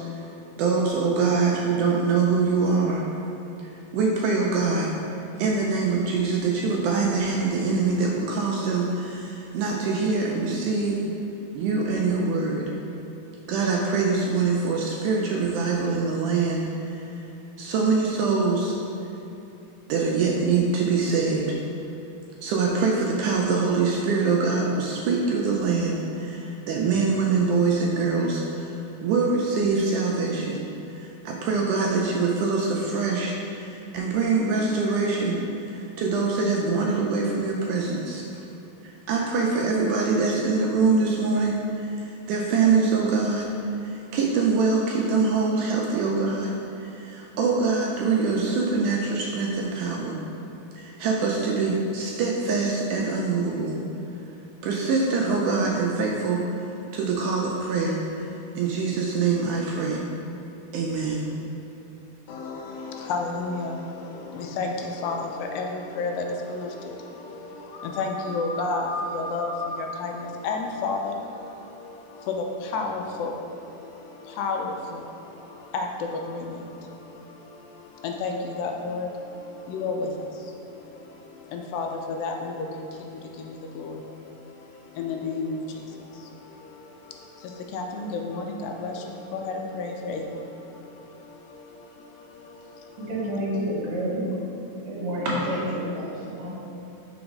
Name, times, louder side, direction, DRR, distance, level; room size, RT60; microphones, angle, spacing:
voice 1, 0.6-3.0 3.6-4.9 5.4-11.0 11.5-12.7 13.5-17.2 17.6-18.8 19.9-21.5 22.4-30.6 30.9-38.4 38.8-43.5 43.8-46.5 46.8-50.2 50.7-53.8 54.6-56.4 56.9-58.3 58.6-60.0 60.7-61.3, right 4 dB, 85° right, -2 dB, 1.8 m, -24 dB
voice 2, 62.3-93.1, left 3 dB, 80° left, 2 dB, 2.2 m, -32 dB
voice 3, 93.0-94.3 94.9-96.5, equal, 60° right, -6 dB, 2.2 m, -28 dB
6.0 x 3.9 x 5.2 m, 2.9 s
omnidirectional pair, 4.0 m